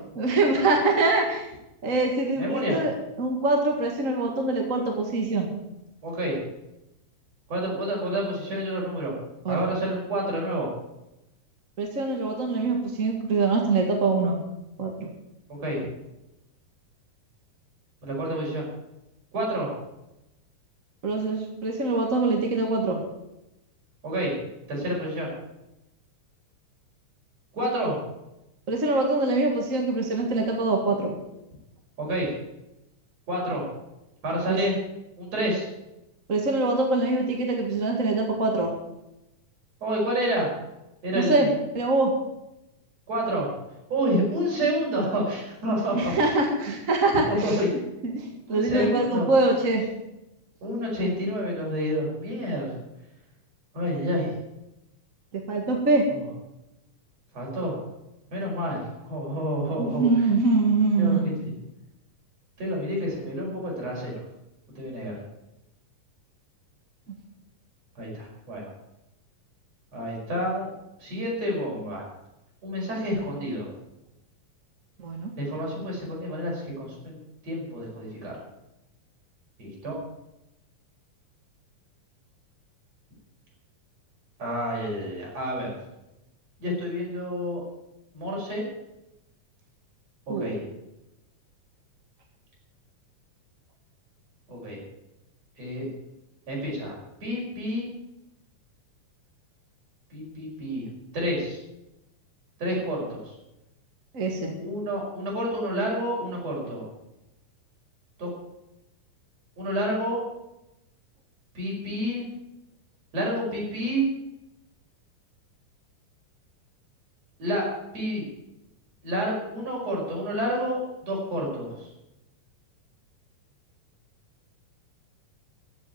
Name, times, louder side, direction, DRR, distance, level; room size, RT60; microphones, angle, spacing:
voice 1, 0.2-1.5 1.8-5.5 9.5-9.6 11.8-14.4 14.8-15.1 21.0-23.0 28.7-31.1 34.5-34.6 36.3-38.7 41.2-41.5 41.7-42.1 45.9-47.6 48.0-49.9 55.3-56.1 59.8-61.3 75.0-75.3 90.3-90.5 104.1-104.5, right 3 dB, 30° right, 1 dB, 1.7 m, -24 dB
voice 2, 2.4-2.8 6.0-6.4 7.5-9.2 9.5-10.7 15.5-15.9 18.0-18.7 19.3-19.7 24.0-24.3 24.7-25.3 27.5-28.0 32.0-32.3 33.3-33.7 34.2-34.8 35.2-35.7 39.8-40.5 41.0-41.5 43.1-43.5 43.9-46.3 47.3-47.7 48.5-49.3 50.6-52.7 53.7-54.4 56.1-56.3 57.3-57.8 58.3-60.3 61.0-61.3 62.6-64.2 64.8-65.2 68.0-68.6 69.9-70.7 71.0-72.1 72.6-73.7 75.4-78.4 79.6-80.0 84.4-85.7 86.6-87.6 88.1-88.6 90.3-90.6 94.5-94.8 95.6-95.9 96.5-97.9 100.1-100.9 101.1-101.6 102.6-103.3 104.6-106.8 108.2-108.3 109.6-110.2 111.5-112.2 113.1-114.1 117.4-117.6 117.9-118.2 119.0-121.9, equal, 50° right, -3 dB, 6.4 m, -29 dB
15.0 x 7.8 x 9.0 m, 0.92 s
omnidirectional pair, 3.8 m